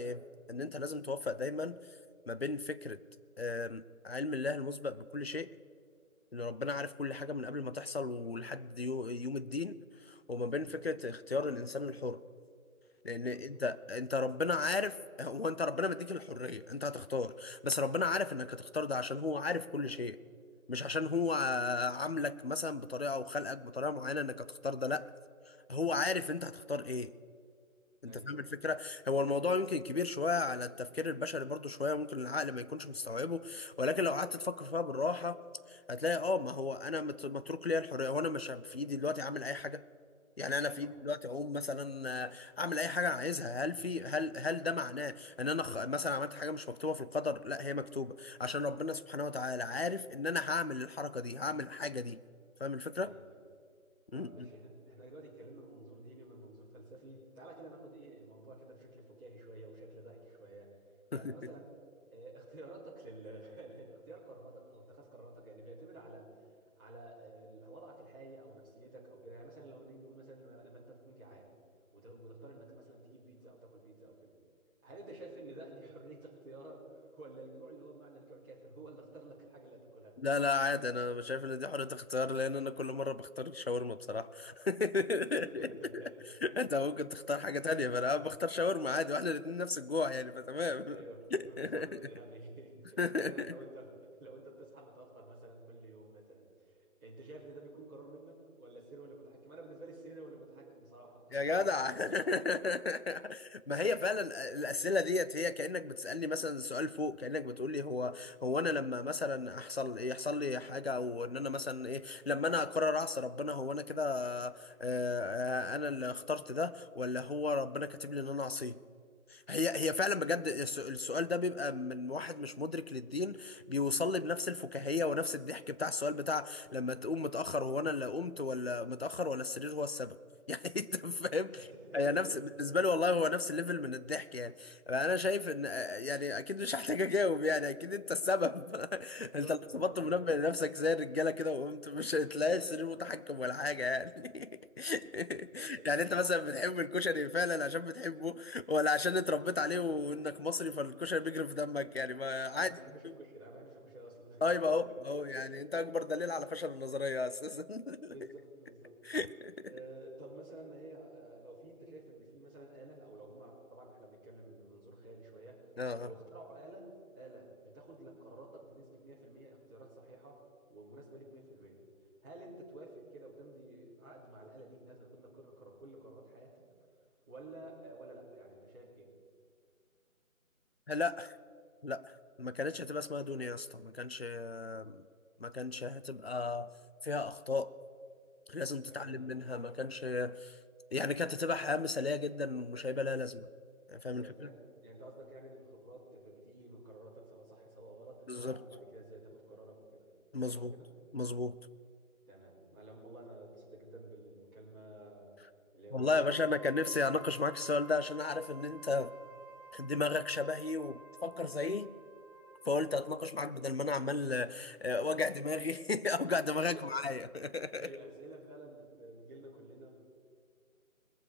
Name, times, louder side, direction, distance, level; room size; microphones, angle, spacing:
voice 1, 0.0-1.8 2.3-3.0 3.4-5.5 6.3-9.8 10.1-12.2 13.0-20.2 20.7-25.1 25.5-27.1 28.0-35.4 35.7-39.8 40.4-52.2 52.6-53.1 54.1-54.5 61.1-61.3 80.2-86.0 86.4-91.0 91.3-91.9 93.0-93.5 101.3-118.8 119.3-130.2 130.5-131.7 131.9-152.7 154.4-158.1 159.1-159.7 165.8-166.1 180.9-181.4 181.8-182.1 182.4-185.0 185.4-186.7 187.0-187.7 188.5-190.6 190.9-193.5 193.9-194.5 198.3-198.6 200.3-200.7 201.1-201.6 205.9-209.1 209.7-211.9 212.7-217.9, left 3 dB, 50° left, 0.5 m, -34 dB
voice 2, 13.3-13.6 28.0-28.6 40.8-40.9 53.0-53.4 54.1-60.7 61.1-61.7 62.1-71.6 71.9-74.3 74.8-80.2 85.4-86.3 87.5-87.6 90.8-101.8 102.3-102.4 131.5-132.4 139.2-140.2 145.5-146.1 152.5-156.0 158.1-159.1 159.6-171.9 172.2-176.6 177.3-179.1 188.9-189.2 194.0-200.1 200.5-200.9 202.3-205.4 205.7-207.2 216.7-216.9 217.8-219.9, right 2 dB, 15° right, 3.2 m, -51 dB
Wind instrument woodwind instrument, 205.9-213.4, right 4 dB, 25° left, 1.6 m, -54 dB
21.5 x 7.2 x 4.9 m
figure-of-eight pair, 165°, 42 cm